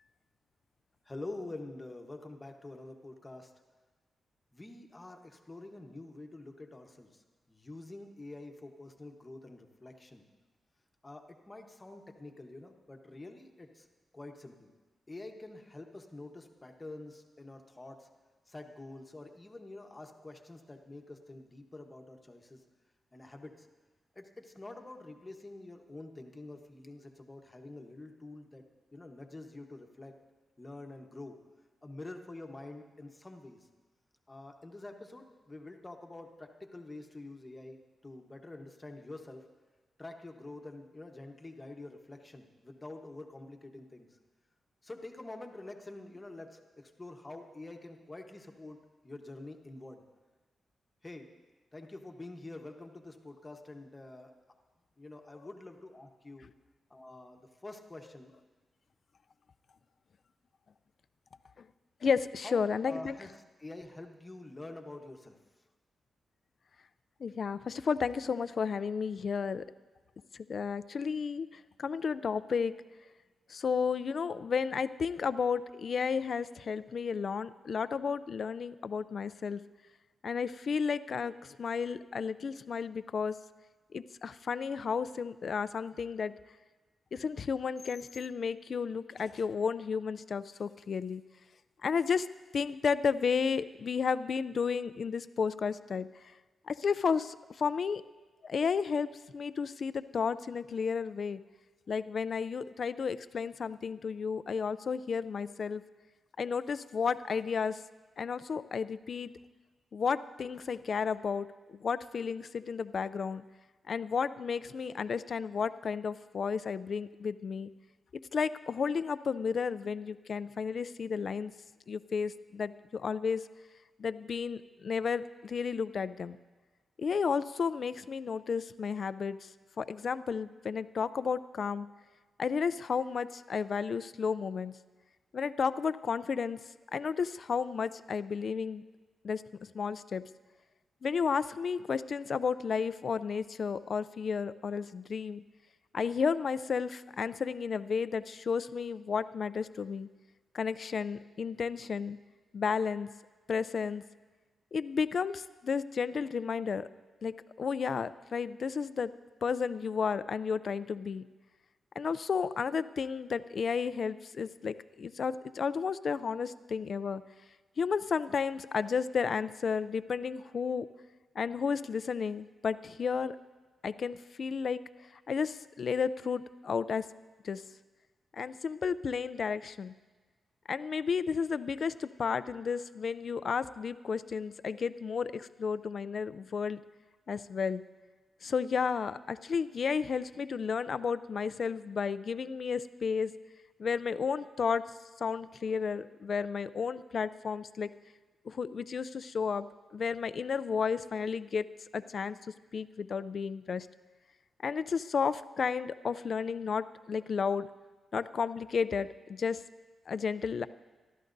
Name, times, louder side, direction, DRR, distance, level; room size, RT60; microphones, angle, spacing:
voice 1, 1.1-3.5 4.5-10.2 11.0-13.9 14.1-14.7 15.1-18.1 18.5-22.6 23.1-23.7 24.1-28.6 28.9-30.1 30.6-31.4 31.8-33.7 34.3-37.8 38.0-39.4 40.0-44.1 44.8-50.0 51.0-51.3 51.7-54.3 55.0-56.5 56.9-58.3 62.4-63.3 63.6-65.4, left 2 dB, 20° left, 3 dB, 1.1 m, -47 dB
voice 2, 62.0-63.2 67.2-69.6 70.5-71.5 71.8-72.7 73.5-79.6 80.2-83.3 83.9-86.3 87.1-91.2 91.8-92.3 92.5-96.1 96.7-98.0 98.4-101.4 101.9-105.8 106.4-107.8 108.2-109.3 109.9-111.5 111.8-113.4 113.9-117.7 118.3-121.5 121.9-123.4 124.0-126.4 127.0-129.5 129.8-131.9 132.4-134.8 135.3-136.6 136.9-138.8 139.2-140.2 141.0-145.4 145.9-150.1 150.5-152.2 152.5-153.1 153.5-154.0 154.7-156.9 157.2-159.1 159.4-161.2 162.0-167.2 167.8-170.9 171.4-173.4 173.8-174.8 175.3-177.1 177.4-177.6 178.3-179.9 180.7-186.8 187.3-187.8 188.4-193.3 193.8-194.8 195.2-197.9 198.5-201.7 201.9-202.4 202.7-203.9 204.6-207.7 208.1-209.6 210.1-210.7, left 6 dB, 50° left, 14 dB, 0.4 m, -32 dB
25.5 x 13.0 x 2.6 m, 1.3 s
wide cardioid pair, 145°, 0 cm